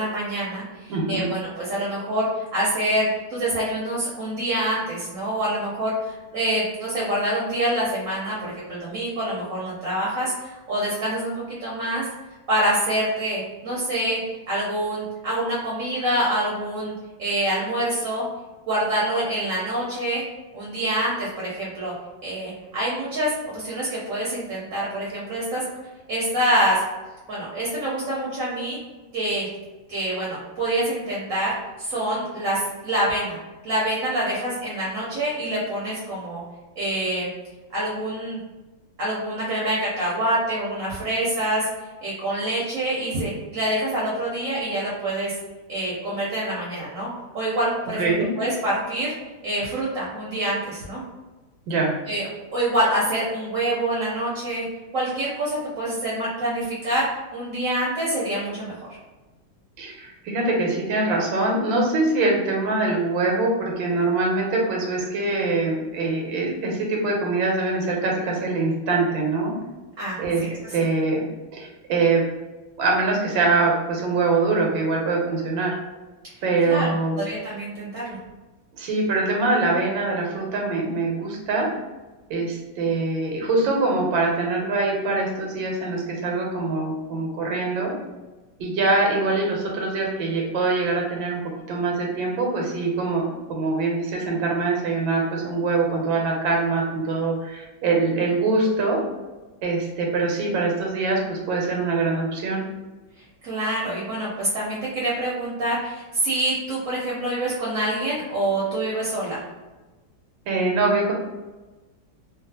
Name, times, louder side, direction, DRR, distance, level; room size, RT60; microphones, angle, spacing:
voice 1, 0.0-8.3 8.7-12.1 12.5-14.2 14.5-16.9 17.2-18.2 18.7-20.2 20.5-21.9 22.2-25.6 26.1-26.8 27.3-28.8 29.1-29.5 29.9-33.4 33.6-36.4 36.8-37.3 37.7-38.4 39.0-41.7 42.0-45.3 45.7-47.1 47.3-49.1 49.4-51.0 52.1-54.6 54.9-57.0 57.3-58.7 70.0-70.9 76.6-78.2 103.4-109.4, right 1 dB, 60° right, -6 dB, 0.9 m, -26 dB
voice 2, 0.9-1.3 48.0-48.3 51.7-51.9 59.8-69.5 70.2-70.4 70.7-72.2 72.8-75.8 76.4-77.2 78.7-81.7 82.3-87.9 88.6-91.4 91.7-99.0 99.6-102.6 110.5-111.1, right 3 dB, 85° right, -1 dB, 1.5 m, -23 dB
3.1 x 2.3 x 2.7 m, 1.2 s
omnidirectional pair, 2.1 m